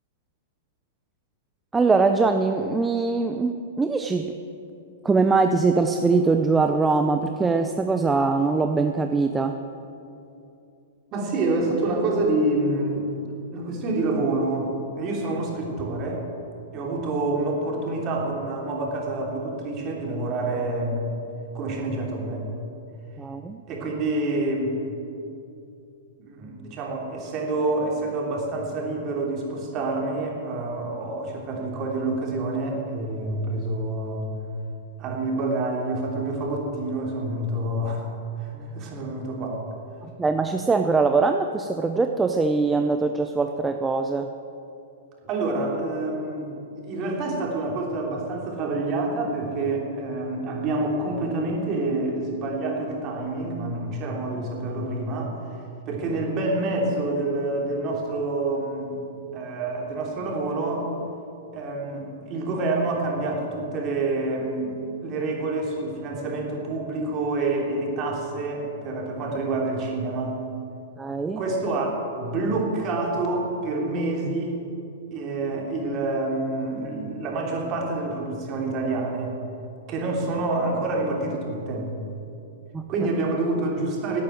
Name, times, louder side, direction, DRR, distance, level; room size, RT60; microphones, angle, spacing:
voice 1, 1.7-4.3 5.0-9.6 23.2-23.6 40.0-44.3 71.0-71.4 82.7-82.8, right 4 dB, 10° right, 6 dB, 0.6 m, -22 dB
voice 2, 11.1-13.1 13.5-16.2 16.7-21.1 21.5-22.5 23.7-24.8 26.2-34.3 35.0-38.1 38.4-39.6 45.2-46.5 46.8-55.4 55.9-59.0 59.3-60.9 61.5-70.4 71.3-74.6 75.1-79.3 79.9-81.9 82.9-84.2, right 2 dB, 35° right, -1 dB, 3.3 m, -27 dB
12.0 x 8.7 x 9.3 m, 2.7 s
hypercardioid pair, 135°, 0 cm